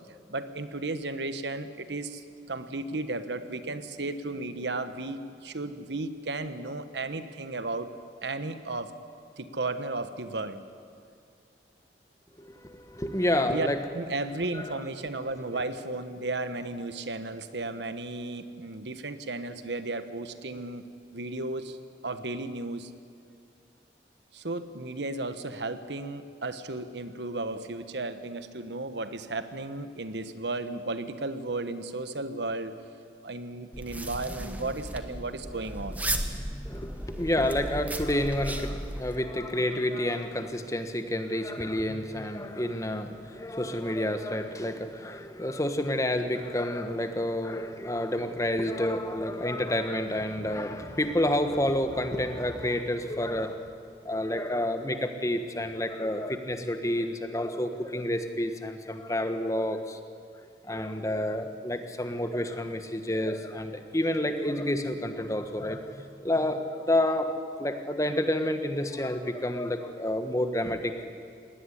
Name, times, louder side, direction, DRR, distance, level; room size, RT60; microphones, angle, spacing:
voice 1, 0.3-7.9 8.2-8.9 9.4-10.6 13.4-13.7 13.9-20.9 21.1-21.8 22.0-22.9 24.3-32.8 33.2-36.1, right 2 dB, 80° right, 11 dB, 1.3 m, -34 dB
voice 2, 12.4-13.8 14.5-14.8 36.7-53.6 54.0-60.0 60.6-67.3 67.6-71.0, left 1 dB, 20° left, 7 dB, 1.4 m, -29 dB
sound 1, 33.7-39.2, right 1 dB, 10° right, 1.1 m, -35 dB
19.5 x 17.5 x 10.0 m, 2.3 s
head